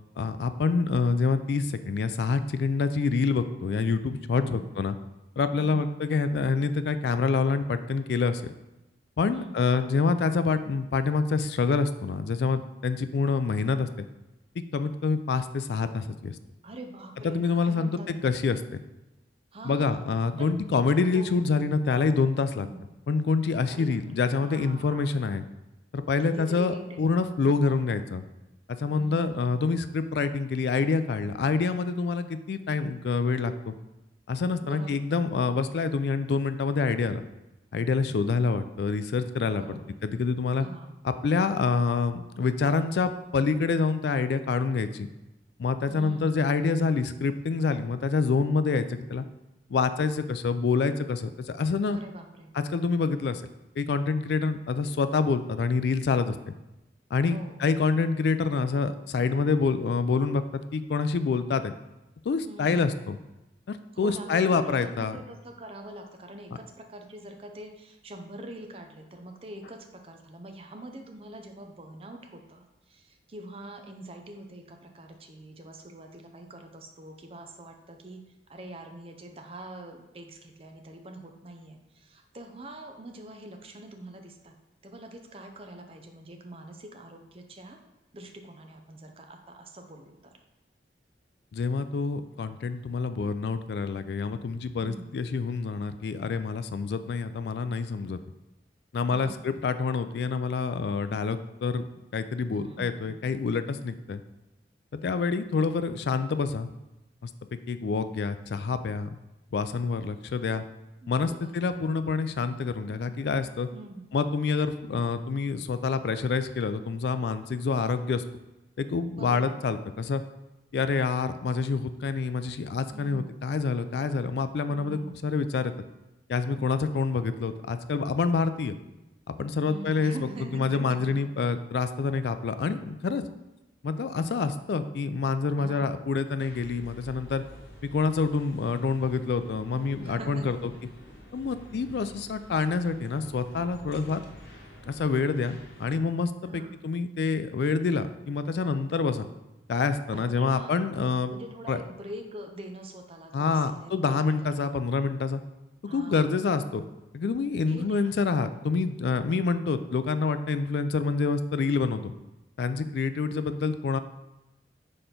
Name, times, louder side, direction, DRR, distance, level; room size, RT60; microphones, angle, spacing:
voice 1, 0.2-5.0 5.4-8.5 9.2-14.1 14.7-16.4 17.2-18.8 19.6-22.7 23.1-25.4 25.9-28.2 28.7-33.7 34.3-37.2 37.7-40.7 41.0-45.1 45.6-49.3 49.7-52.0 52.6-53.4 53.8-56.5 57.1-60.4 60.7-61.7 62.3-63.2 63.7-65.2 91.5-98.2 98.9-101.9 102.1-104.2 104.9-106.7 107.2-107.3 107.7-109.2 109.5-110.6 111.1-113.7 114.1-118.2 118.8-120.2 120.7-125.7 126.3-128.8 129.3-130.1 130.5-133.3 133.8-137.4 137.8-140.6 141.3-144.2 144.9-149.3 149.7-151.3 151.7-151.8 153.3-155.4 155.9-156.8 157.1-162.1 162.6-164.0, left 4 dB, 70° left, 11 dB, 0.3 m, -27 dB
voice 2, 4.4-4.7 9.3-9.6 16.6-18.3 19.5-20.0 20.4-20.5 21.1-21.4 22.5-22.9 23.7-25.2 26.2-27.0 27.7-27.8 28.9-29.6 34.6-35.1 39.5-40.0 40.6-41.0 45.9-46.5 51.9-52.5 57.3-57.6 62.4-63.1 63.9-84.5 84.8-87.8 88.1-90.3 94.8-95.1 99.1-99.4 102.5-103.2 111.0-111.5 113.7-114.1 119.1-119.5 122.9-123.4 124.7-125.2 129.7-131.2 135.6-135.9 140.0-140.5 146.4-146.7 150.1-150.9 151.3-154.7 155.8-156.3 157.7-158.2, right 1 dB, 35° right, 4 dB, 0.6 m, -44 dB
sound 1, 136.4-146.0, equal, 85° left, 1.2 m, -49 dB
4.4 x 4.2 x 5.1 m, 0.97 s
head